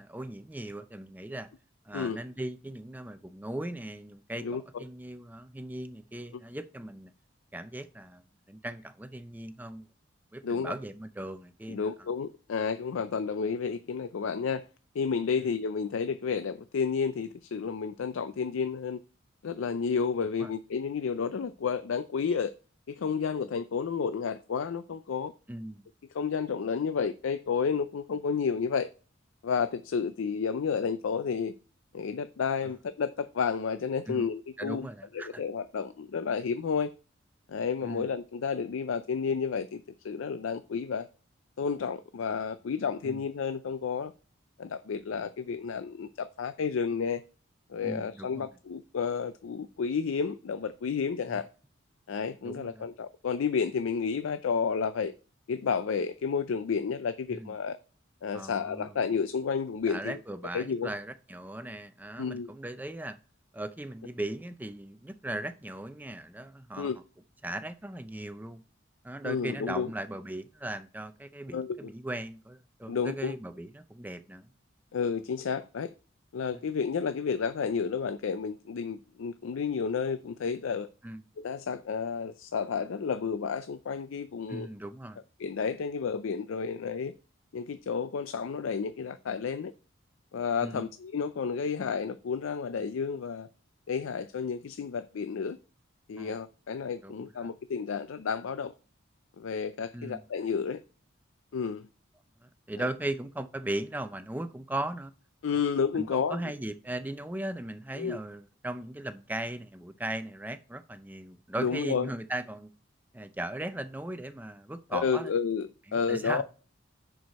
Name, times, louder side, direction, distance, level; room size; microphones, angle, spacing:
voice 1, 0.0-1.5 1.8-4.5 4.8-7.1 7.5-9.9 10.3-11.9 15.4-15.5 20.4-20.5 25.5-25.9 32.6-32.7 34.1-34.3 34.6-35.4 37.8-38.1 43.0-43.2 47.8-48.5 51.3-51.4 52.4-52.9 57.3-57.6 58.3-59.0 59.9-63.2 63.5-66.9 67.4-68.6 69.0-74.5 76.5-76.6 81.0-81.2 84.5-85.2 90.6-90.9 96.2-96.4 97.0-97.5 99.9-100.2 102.4-105.1 106.0-112.7 113.1-115.3 115.9-116.4, right 1 dB, 10° right, 0.5 m, -38 dB
voice 2, 10.4-10.7 11.7-14.6 15.0-19.0 19.4-22.5 22.9-25.3 26.1-28.9 29.4-31.5 31.9-34.9 35.1-36.9 37.5-41.1 41.6-44.1 44.6-47.2 47.7-51.5 52.1-55.1 55.5-57.8 58.2-60.2 60.5-60.9 62.2-62.5 66.8-67.0 69.2-69.9 71.5-71.9 72.9-73.4 74.9-75.9 76.3-80.9 81.4-84.7 85.4-87.1 87.5-89.7 90.3-93.5 93.9-95.6 96.1-98.7 99.4-100.8 101.5-101.9 105.4-106.4 108.0-108.2 111.6-112.1 114.9-116.4, left 6 dB, 85° left, 0.4 m, -31 dB
10.5 x 4.8 x 4.1 m
head